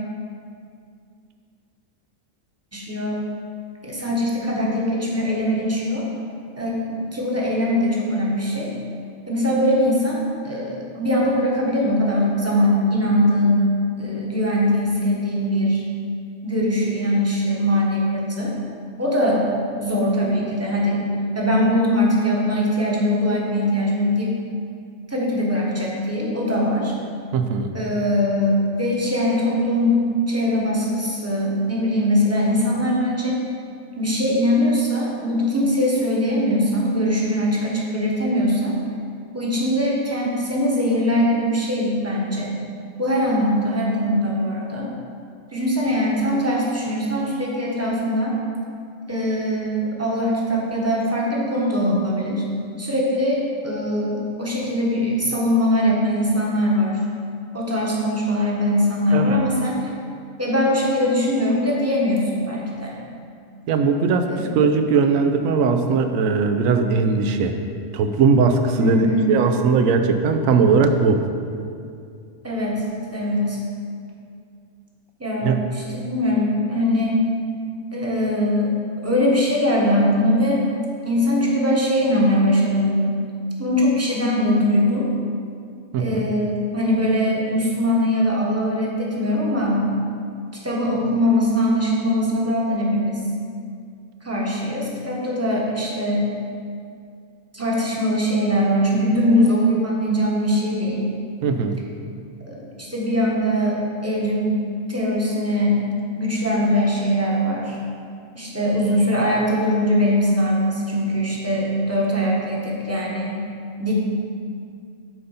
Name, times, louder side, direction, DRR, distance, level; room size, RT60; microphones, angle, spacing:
voice 1, 2.7-3.2 3.8-6.1 6.6-8.7 9.3-13.7 14.0-15.8 16.4-18.5 19.0-19.5 19.8-21.1 21.3-24.3 25.1-26.9 27.7-33.4 34.0-38.8 39.3-42.6 43.0-44.9 45.5-48.4 49.1-52.4 52.8-57.0 57.5-59.8 60.4-63.0 64.3-64.6 68.7-69.3 72.4-72.8 73.1-73.6 75.2-77.2 77.9-78.7 79.0-80.7 81.0-83.0 83.6-85.1 86.0-89.9 90.6-93.2 94.2-96.2 97.5-101.2 102.5-104.6 104.9-105.8 106.2-107.8 108.3-113.4 113.8-113.9, equal, 15° right, -4 dB, 1.0 m, -21 dB
voice 2, 27.3-27.7 59.1-59.4 63.7-67.6 67.9-71.3 75.4-75.6 85.9-86.2 101.4-101.8, right 5 dB, 85° right, 6 dB, 1.0 m, -19 dB
7.7 x 4.0 x 5.5 m, 2.3 s
omnidirectional pair, 1.4 m